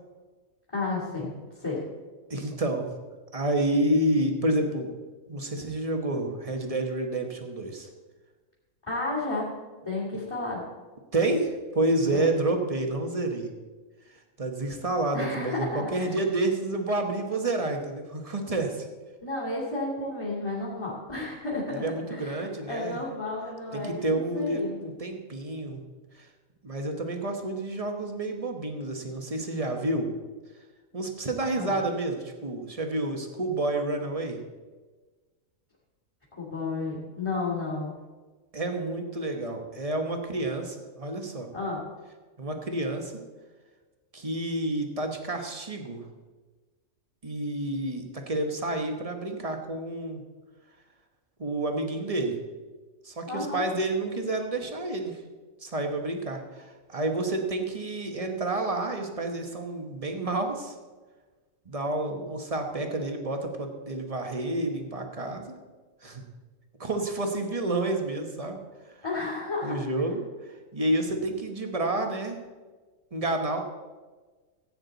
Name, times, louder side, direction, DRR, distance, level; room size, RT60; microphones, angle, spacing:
voice 1, 0.7-1.3 1.6-1.8 8.9-9.5 9.8-10.6 12.1-12.3 15.1-16.2 19.2-24.7 31.6-31.8 36.4-37.9 41.5-41.8 53.3-53.6 69.0-69.7, left 2 dB, 20° left, -5 dB, 2.6 m, -32 dB
voice 2, 2.3-2.9 3.3-4.9 5.3-7.9 10.1-10.2 11.1-13.5 14.4-18.9 21.7-23.0 23.7-25.8 26.1-26.3 26.6-30.1 30.9-34.4 38.5-41.5 42.4-43.2 44.1-46.0 47.2-50.2 51.4-52.4 53.0-55.2 55.6-60.7 61.6-65.5 66.0-66.2 66.8-68.6 69.6-72.4 73.1-73.6, right 2 dB, 25° right, 4 dB, 1.2 m, -29 dB
15.0 x 8.6 x 4.0 m, 1.3 s
omnidirectional pair, 1.4 m